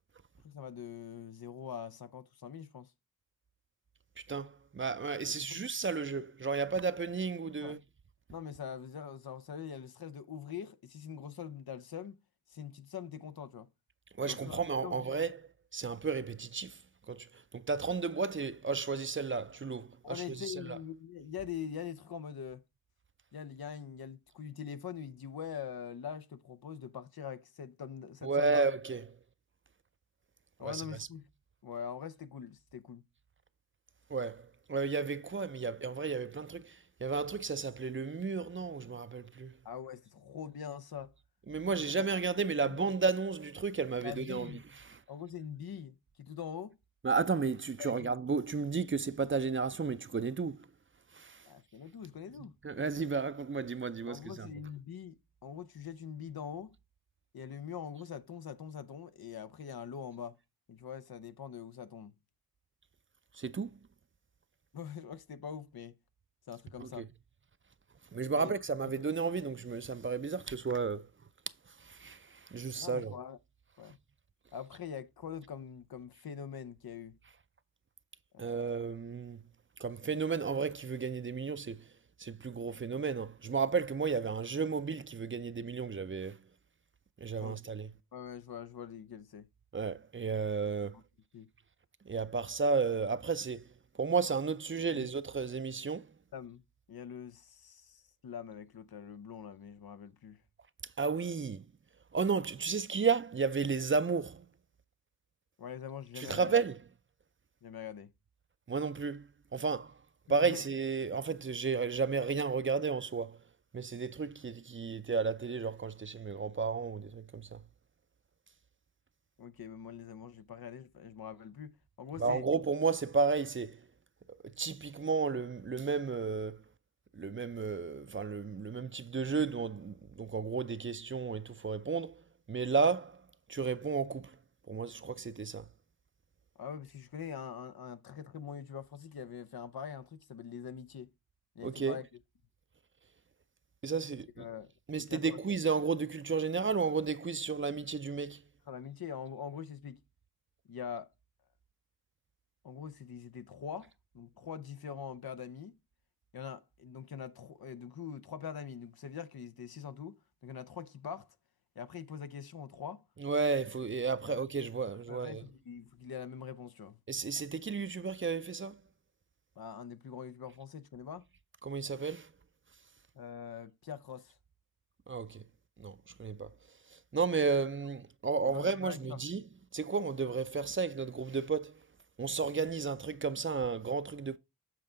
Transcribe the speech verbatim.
Ça va de zéro à cinquante ou cent mille, je pense. Putain. Bah, ouais, et c'est juste ça le jeu. Genre, il n'y a pas d'happening ou Ouais. de. Non, mais ça veut dire, genre, vous savez, il y a le stress de ouvrir, et si c'est une grosse somme, t'as le seum. Si c'est une petite somme, t'es content, tu vois. Ouais, je Donc, comprends, mais en, en vrai, c'est un peu répétitif. Quand tu... Donc, t'as trente-deux boîtes et. Oh, je choisis celle-là. Tu l'ouvres. Oh, ah, je mais tu sais, choisis celle-là. il y a des, il y a des trucs en mode. euh, Il y a, il y a une- il y a le coup du téléphone où il dit, ouais, euh, là, je te propose de partir avec cette, somme- cette somme Ouais, d'argent. ok. Ouais, Ouais, non, c'est mais pas. c'est cool. Ouais, en vrai, c'était cool. C'était cool. Ouais. Ouais, il y avait quoi? Mais il y avait... en vrai, il y avait plein de trucs. Il y avait un truc, ça s'appelait le mur, non? Ou je me rappelle plus. Ah ouais, c'était trop bien ça. Mais moi, j'ai jamais regardé, mais la bande d'annonce du truc, elle m'avait La donné envie. bille. En gros, c'est une bille qui est tout en haut. Bah, attends, mais tu, tu Avec regardes une- beau. Tu me dis que c'est pas ta génération, mais tu connais tout. Ah, je connais tout, je connais tout. Vas-y, bah raconte-moi, dis-moi, dis-moi En ce que gros, c'est un c'est peu. une bille. En gros, tu jettes une bille d'en haut. Et il y a le mur, en gros, ça tombe, ça tombe, ça tombe. Et après, il y a un lot en bas. Et tu vois, ça dépend de où ça tombe. C'est tout? Bon, je crois que c'était pas ouf, mais c'est un truc comme Ok. ça. Mais je me Et rappelle que ça m'avait donné envie, donc je me... ça me paraît bizarre que ce soit euh, juste ah, ça, genre. ouais, ouais. Après, il y a quoi d'autre comme, comme phénomène qu'il y a eu? Euh, Euh, Comme phénomène, en vrai, qui veut gagner des millions, c'est c'est le plus gros phénomène, hein. Je me rappelle que moi, il y avait un jeu mobile qui veut gagner des millions que j'avais j'avais ok. installé. Ouais, ouais, je vois, je vois lequel c'est. Ouais. Et, euh, et à part ça, euh, après, c'est pour moi, c'est un autre sujet, les autres émissions. Slam. Il y a le slam avec l'autre, là, le blond, là, mais je me rappelle plus. Ah oui! Oh non, tu, tu sais ce qu'il y a? Il y avait les amours. Ouais, les amants, j'ai Tu jamais te regardé. rappelles? J'ai jamais regardé. Moi non plus. Enfin, pareil, c'est. En fait, j'ai jamais rien regardé en soi. Mais c'est des trucs qui, qui étaient à la télé, genre quand j'étais chez mes grands-parents ou des trucs comme ça. Ok, mais moi, les amants, j'ai pas regardé, je, je me rappelle plus. En gros, Bah, en c'est. gros, pour moi, c'est pareil. C'est typiquement le, le même. euh, le même. euh, Enfin, le, le même type de jeu. dont- donc, en gros, des questions et tout, faut répondre. Mais là, tu réponds en couple. Pour moi, je crois que c'était ça. Ah ouais, parce que je connais un, un- un très très bon youtubeur français qui avait fait un pareil, un truc qui s'appelle Les Amitiés. Il avait Ok. fait pareil. avec les- Et ça, c'est. Et, euh, Mais c'était des d'accord, quiz en gros de culture générale ou en gros des quiz sur l'amitié du mec? sur l'amitié, en, en gros, je t'explique. Il y a. En gros, c'était ils étaient trois, donc trois différents paires d'amis. Il y en a, donc il y en a trois, et du coup, trois paires d'amis. Donc ça veut dire qu'ils étaient six en tout. Donc il y en a trois qui partent. Et après, ils posent la question aux trois. Ouais, il faut... et après, ok, je vois, je vois. Après, il faut qu'il il faut qu'il ait la même réponse, tu vois. Et c'est- c'était qui le youtubeur qui avait fait ça? Bah, un des plus grands youtubeurs français, tu connais pas? Comment il s'appelle? Euh, Pierre Cross. Ah ok, non, je connais pas. Non mais euh, en, en Un vrai, moi super je me acteur. dis, tu sais quoi, on devrait faire ça avec notre groupe de potes. On s'organise un truc comme ça, un grand truc de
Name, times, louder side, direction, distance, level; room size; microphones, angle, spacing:
voice 1, 0.4-2.9 5.5-5.6 7.6-7.8 8.3-12.2 12.5-13.7 14.2-15.1 20.0-22.6 23.3-28.6 30.6-31.3 31.6-33.0 39.6-41.1 41.8-42.1 42.6-42.8 44.0-44.6 45.1-46.8 47.8-48.1 51.5-52.6 54.1-56.7 57.3-60.4 60.7-62.1 64.7-66.0 66.5-67.1 68.4-68.5 72.8-73.4 73.8-74.0 74.5-77.2 78.3-78.7 82.7-82.8 87.4-87.6 88.1-89.5 90.9-91.0 91.3-91.5 94.9-95.1 96.3-100.4 105.6-106.6 107.6-108.1 110.4-110.6 119.4-122.5 136.6-141.1 141.6-142.0 144.4-144.7 145.0-145.4 148.7-150.0 150.7-151.1 152.6-155.7 156.3-161.3 161.8-163.0 164.2-164.4 165.1-167.0 169.6-171.2 173.2-174.4 178.4-179.2, left 8 dB, 85° left, 0.6 m, -43 dB
voice 2, 4.3-7.8 14.2-16.8 17.1-20.8 28.2-29.0 30.6-31.1 34.1-39.6 41.5-45.0 47.0-50.6 51.1-51.5 52.6-54.5 63.3-63.8 66.8-67.1 68.1-71.1 71.7-73.2 78.4-79.4 79.8-81.9 82.2-86.4 87.2-87.9 89.7-91.0 92.1-93.7 94.0-96.1 101.0-101.6 102.1-104.5 106.1-106.8 108.7-110.0 110.3-113.4 113.7-117.6 122.2-123.8 124.5-126.6 127.1-132.2 132.5-134.4 134.7-135.7 141.6-142.0 143.8-144.4 144.9-148.4 163.2-165.4 167.1-168.8 171.6-172.3 175.1-175.4 175.8-176.5 176.9-179.4 179.7-181.8 182.2-184.4, right 5 dB, 35° right, 0.4 m, -33 dB
7.5 x 4.5 x 3.8 m
wide cardioid pair, 40°, 36 cm